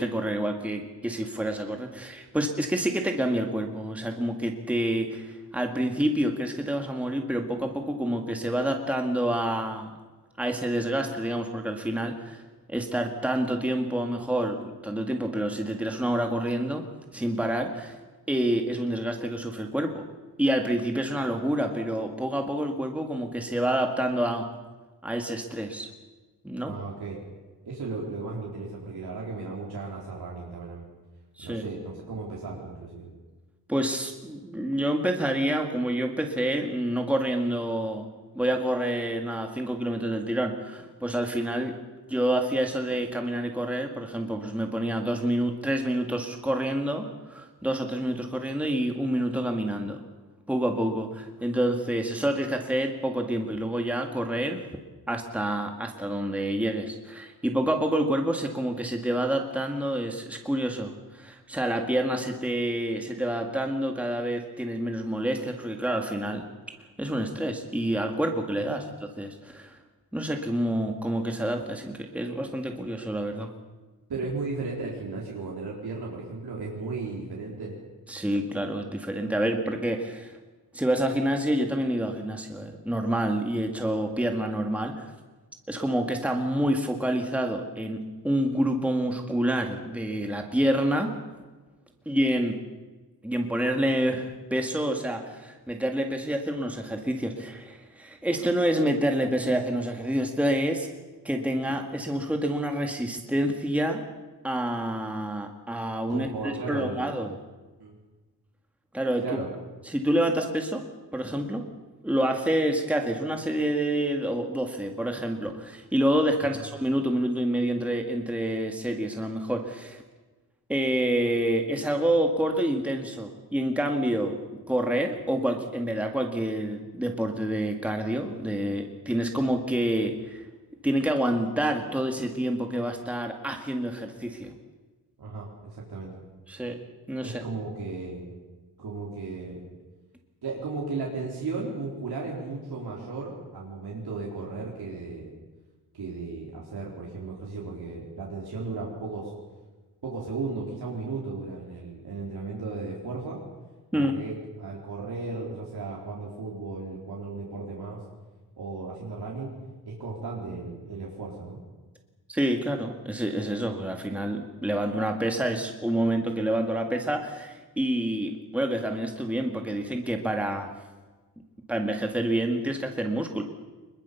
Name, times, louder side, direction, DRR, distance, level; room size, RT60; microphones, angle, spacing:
voice 1, 0.0-9.9 10.4-12.4 12.7-16.8 17.1-18.0 18.3-20.0 20.4-24.5 25.0-25.9 26.4-26.7 31.4-31.6 33.7-38.1 38.4-41.8 42.1-50.0 50.5-54.6 55.1-66.4 67.0-68.9 69.2-69.8 70.1-73.5 78.1-80.3 80.7-85.1 85.7-91.2 92.1-92.6 93.2-100.9 101.2-104.0 104.4-107.3 108.9-109.4 109.9-110.8 111.1-111.6 112.0-120.0 120.7-124.4 124.7-130.4 130.8-134.5 136.5-136.8 137.1-137.4 153.9-154.1 162.3-170.7 171.7-173.4, right 1 dB, 5° right, 3 dB, 1.9 m, -28 dB
voice 2, 26.7-27.2 27.6-30.8 31.4-33.1 68.7-68.8 74.1-77.8 106.1-107.1 107.8-107.9 109.2-109.5 116.5-116.6 135.2-136.2 137.2-138.2 138.8-139.6 140.4-145.3 145.9-149.3 150.0-153.4 153.9-158.0 158.6-159.5 159.8-161.6, right 3 dB, 65° right, -3 dB, 4.4 m, -35 dB
24.5 x 22.0 x 7.1 m, 1.3 s
wide cardioid pair, 175°, 41 cm